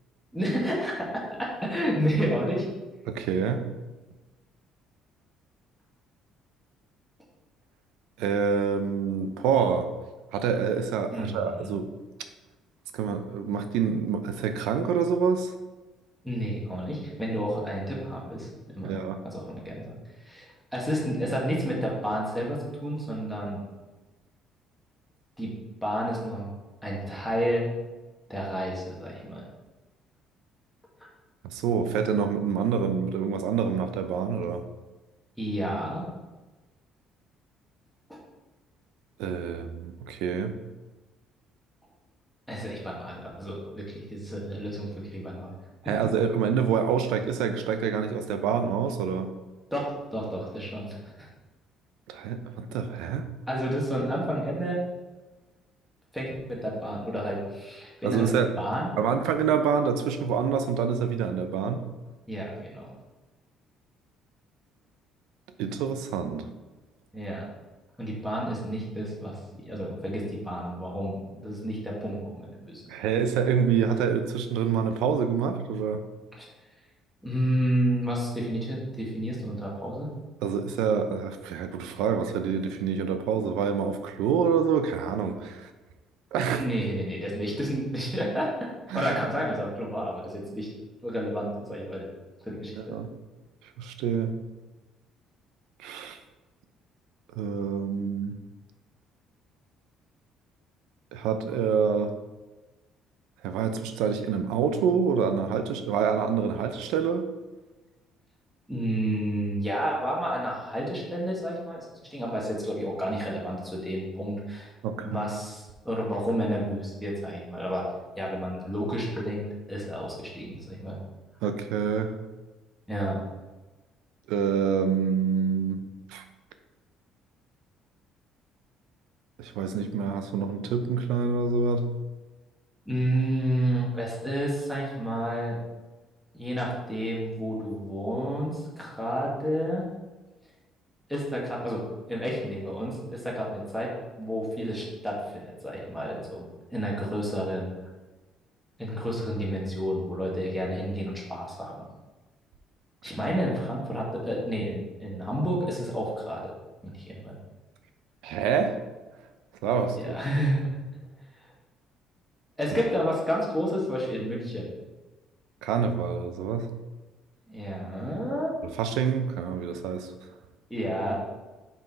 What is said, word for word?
Nee, auch nicht. Okay. Ähm, boah. Hat er, ist er, hat er, also, was kann man, macht ihn, ist er krank oder sowas? Nee, auch nicht. Wenn du auch einen Tipp haben willst, immer. Ja. Also auch immer gerne sagen. Es ist, es hat nichts mit der Bahn selber zu tun, sondern die Bahn ist nur ein Teil der Reise, sag ich mal. Ach so, fährt er noch mit einem anderen, mit irgendwas anderem nach der Bahn, oder? Ja, Ähm, okay. es ist echt banal. Also wirklich, das ist eine Lösung wirklich banal. Hä, also er- am Ende, wo er aussteigt, ist er, steigt er gar nicht aus der Bahn aus, oder? Doch, doch, doch, das schon. Teil, what the, hä? Also das ist so ein Anfang, Ende, fängt mit der Bahn. Oder halt, wenn Also ist eine er Bahn. am Anfang in der Bahn, dazwischen woanders und dann ist er wieder in der Bahn? Ja, genau. Interessant. Ja. Und die Bahn ist nicht das, was sie, also vergiss die Bahn, warum? Das ist nicht der Punkt, warum wir hin müssen. Hä, ist er irgendwie, hat er zwischendrin mal eine Pause gemacht, oder? Hm, was definiert, definierst du unter Pause? Also ist er, äh, ja, gute Frage, was er definiere ich unter Pause? War er mal auf Klo oder so? Keine Ahnung. Nee, nee, nee, das nicht. Das nicht. Oder kann sein, dass er schon war, aber das ist jetzt nicht relevant, sag ich mal, für die Geschichte. Ich verstehe. Ähm, hat er, er war ja zwischenzeitlich in einem Auto oder an einer Haltestelle, war er an einer anderen Haltestelle? Hm, ja, war mal an einer Haltestelle, sag ich mal, ist ausgestiegen, aber ist jetzt, glaube ich, auch gar nicht relevant zu dem Punkt, Okay. was oder warum er nervös wird, sag ich mal. Aber ja, wenn man logisch bedenkt, ist er ausgestiegen, sag ich mal. Okay. Ja. Ähm, ich weiß nicht mehr, hast du noch einen Tipp, einen kleinen oder sowas? Mm, es ist, sag ich mal, je nachdem, wo du wohnst, gerade ist da gerade, also im echten Leben bei uns, ist da gerade eine Zeit, wo vieles stattfindet, sag ich mal, so in einer größeren, in größeren Dimensionen, wo Leute gerne hingehen und Spaß haben. Ich meine, in Frankfurt hat, äh, nee, in Hamburg ist es auch gerade, wenn ich irre. Hä? Was laberst du? Ja. Es gibt da was ganz Großes, zum Beispiel in München. Karneval oder sowas? Ja. Oder Fasching? Keine Ahnung, wie das heißt. Ja.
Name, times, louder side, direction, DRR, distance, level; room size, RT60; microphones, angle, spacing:
voice 1, 0.3-2.6 11.1-11.7 16.2-18.9 19.2-19.9 20.3-23.6 25.4-25.5 25.8-26.5 26.8-27.7 28.3-29.4 35.4-36.1 38.1-38.2 42.5-45.5 45.8-45.9 49.7-51.3 53.5-54.8 56.1-58.3 58.6-58.9 62.3-62.9 67.1-67.4 68.0-72.8 77.2-80.1 86.6-88.7 88.9-90.7 91.0-92.1 92.4-92.9 108.7-114.7 115.0-117.8 118.2-121.0 122.9-123.2 132.9-135.6 136.3-139.9 141.1-143.9 144.2-146.4 146.7-147.7 148.8-151.8 153.0-156.4 156.8-157.3 160.0-160.7 162.6-164.7 167.5-168.5 170.7-171.1, equal, ahead, -4 dB, 2.2 m, -30 dB
voice 2, 3.1-3.6 8.2-9.9 10.3-11.9 12.9-15.6 18.8-19.2 31.5-34.6 39.2-40.6 45.8-49.3 52.1-53.2 58.0-58.5 59.0-61.8 65.6-66.5 72.9-76.0 80.4-85.7 86.3-86.7 88.9-89.2 92.8-93.1 93.8-94.3 95.8-96.2 97.3-98.4 101.1-102.1 103.4-107.3 114.8-115.3 121.4-122.2 124.3-125.8 126.1-126.2 129.4-131.9 158.2-158.8 159.6-160.1 165.6-166.7 168.6-170.1, right 6 dB, 85° right, 9 dB, 0.7 m, -27 dB
5.7 x 5.5 x 4.5 m, 1.2 s
cardioid pair, 105°, 0 cm